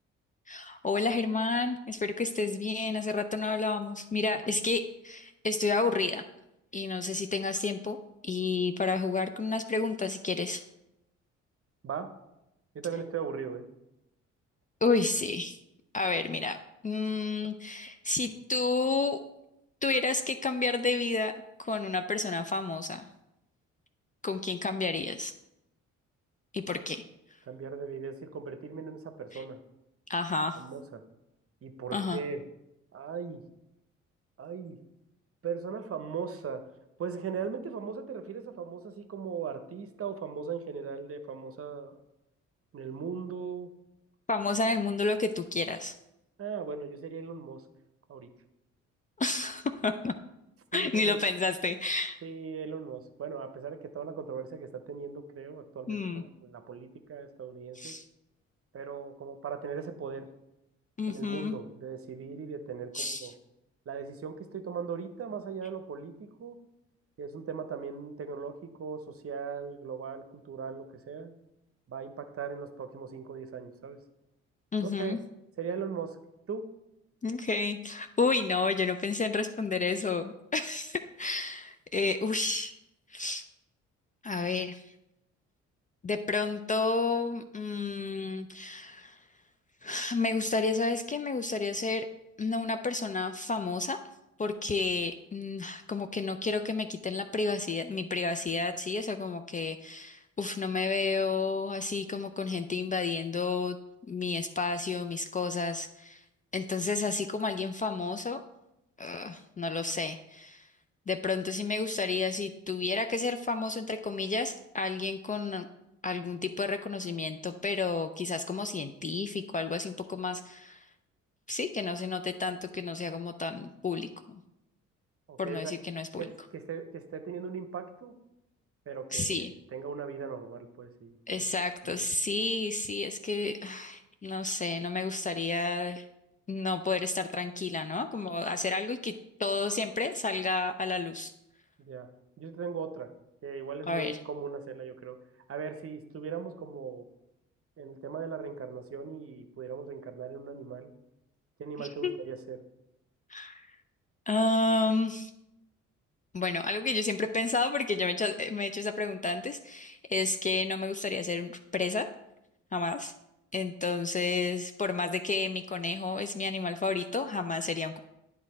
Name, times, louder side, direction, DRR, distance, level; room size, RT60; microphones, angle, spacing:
voice 1, 0.5-6.3 6.7-8.0 8.2-10.6 14.8-15.6 15.9-16.6 16.8-19.2 19.8-23.1 24.2-25.3 26.5-27.0 29.3-29.4 30.1-30.6 31.9-32.2 44.3-46.0 49.2-50.1 50.7-52.2 55.9-56.2 57.7-58.0 61.0-61.6 62.9-63.3 74.7-75.2 77.2-82.8 83.1-83.4 84.2-84.9 86.0-89.2 89.8-92.1 92.4-94.0 94.4-103.8 104.1-106.2 106.5-108.4 109.0-110.7 111.1-115.7 116.0-120.9 121.5-124.4 125.4-126.3 129.1-129.5 131.3-136.1 136.5-139.1 139.4-141.3 143.9-144.2 151.8-152.1 153.3-153.8 154.3-155.3 156.3-162.1 162.7-163.1 163.5-168.0, left 3 dB, 20° left, 8 dB, 0.4 m, -31 dB
voice 2, 12.7-13.7 27.5-29.6 30.6-31.0 31.6-32.4 32.9-33.4 34.4-34.8 35.4-36.7 37.0-42.0 42.7-43.7 46.4-47.6 48.1-48.3 50.7-51.2 52.2-57.9 58.7-60.3 61.1-63.3 63.9-66.6 67.2-71.3 71.9-74.0 74.8-75.2 75.6-76.2 76.5-76.6 125.3-125.7 126.2-128.1 128.9-129.4 129.7-131.5 131.8-132.0 141.8-142.1 142.4-143.1 143.4-145.2 145.5-147.1 147.8-150.9 151.6-152.6, right 6 dB, 40° right, 9 dB, 0.8 m, -38 dB
10.0 x 3.6 x 4.2 m, 0.87 s
hypercardioid pair, 45°, 36 cm